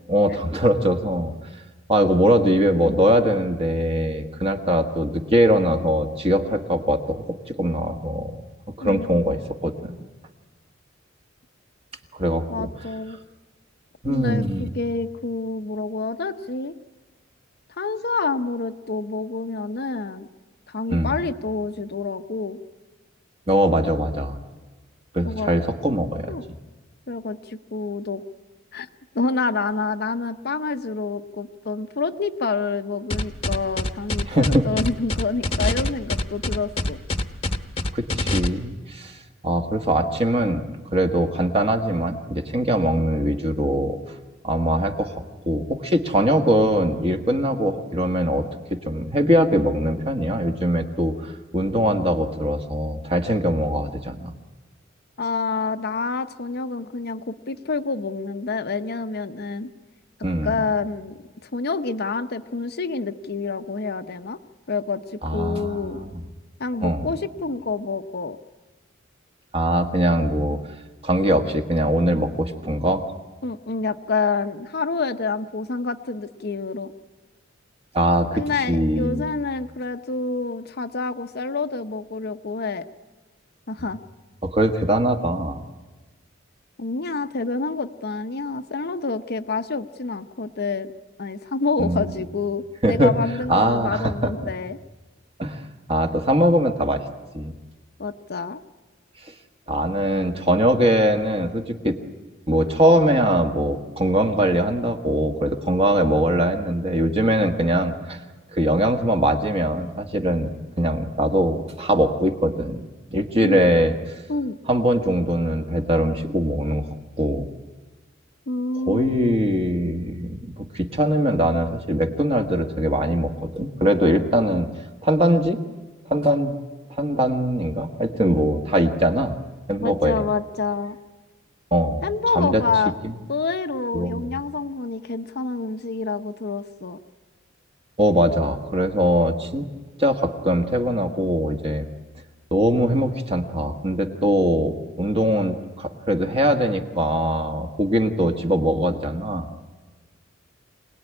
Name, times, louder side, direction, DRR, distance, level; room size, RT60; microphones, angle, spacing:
voice 1, 0.1-1.3 1.9-8.4 8.8-9.9 12.1-12.7 14.0-14.7 20.9-21.1 23.5-24.4 25.1-26.3 34.3-34.6 37.9-39.2 39.4-40.6 40.9-44.0 44.4-45.1 45.4-54.3 60.2-60.5 65.2-66.1 66.8-67.1 69.5-70.6 71.0-73.0 77.9-79.2 83.8-83.9 84.4-85.6 91.8-92.2 92.8-93.1 93.5-94.3 95.4-95.6 95.9-97.0 97.3-97.5 99.7-102.0 102.5-108.2 108.5-112.8 113.1-114.0 114.7-116.9 117.2-117.5 118.9-124.7 125.0-125.6 126.1-126.6 126.9-129.3 129.7-130.2 131.7-132.0 132.3-132.6 133.9-134.3 138.0-139.6 140.0-141.8 142.5-149.5, equal, 30° right, 5 dB, 1.6 m, -21 dB
voice 2, 12.5-13.2 14.0-16.7 17.8-20.3 20.7-22.6 25.2-25.5 26.3-26.4 27.1-28.2 28.7-28.9 29.1-37.0 55.2-59.7 60.4-64.4 64.7-66.0 66.6-68.4 73.4-76.9 78.3-82.8 83.7-84.0 86.8-90.9 91.2-94.8 98.0-98.6 113.4-113.6 114.3-114.6 118.5-119.4 129.8-131.0 132.0-132.9 133.3-137.0, left 4 dB, 55° left, 8 dB, 0.8 m, -27 dB
sound 1, 33.1-38.5, left 2 dB, 30° left, 1.1 m, -24 dB
26.0 x 18.5 x 9.7 m, 1.3 s
head